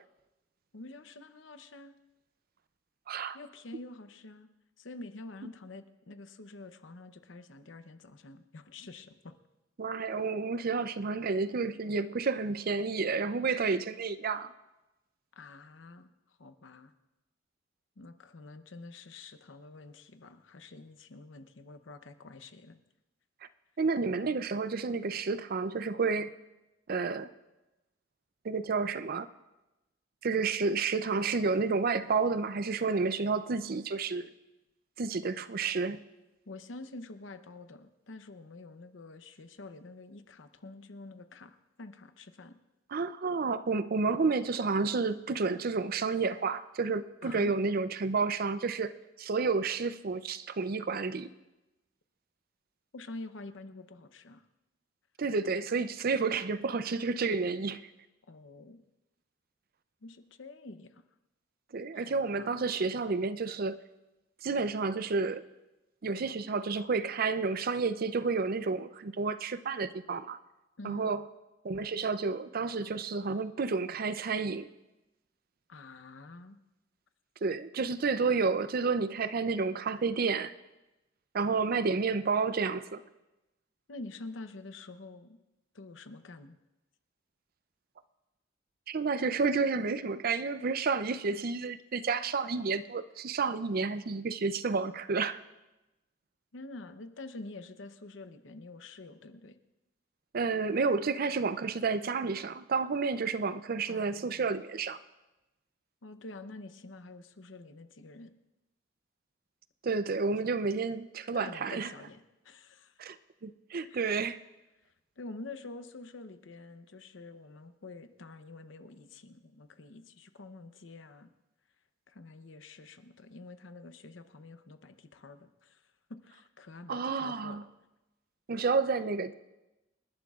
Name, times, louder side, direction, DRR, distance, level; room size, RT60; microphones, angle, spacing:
voice 1, 0.7-2.0 3.3-4.5 4.8-9.3 15.3-16.9 18.0-22.8 36.5-42.6 47.2-47.5 52.9-54.5 58.3-58.8 60.0-61.0 61.9-62.7 70.8-71.1 75.7-76.6 83.9-85.4 85.7-86.6 96.5-99.6 103.9-104.5 106.0-108.3 110.4-110.5 111.3-113.0 113.9-114.1 114.8-121.3 122.1-127.7, left 2 dB, 85° left, 10 dB, 0.8 m, -47 dB
voice 2, 9.8-14.5 23.8-26.3 26.9-27.3 28.4-29.3 30.2-34.3 35.0-36.0 42.9-48.9 49.2-51.3 55.2-57.8 61.7-63.8 64.4-65.4 66.0-70.4 70.8-71.2 71.6-74.7 77.4-80.5 81.3-83.0 88.9-95.4 100.3-105.0 109.8-111.9 113.0-113.2 113.4-114.4 126.9-127.6 128.5-129.3, right 4 dB, 50° right, 13 dB, 0.5 m, -30 dB
28.0 x 11.5 x 2.4 m, 1.0 s
head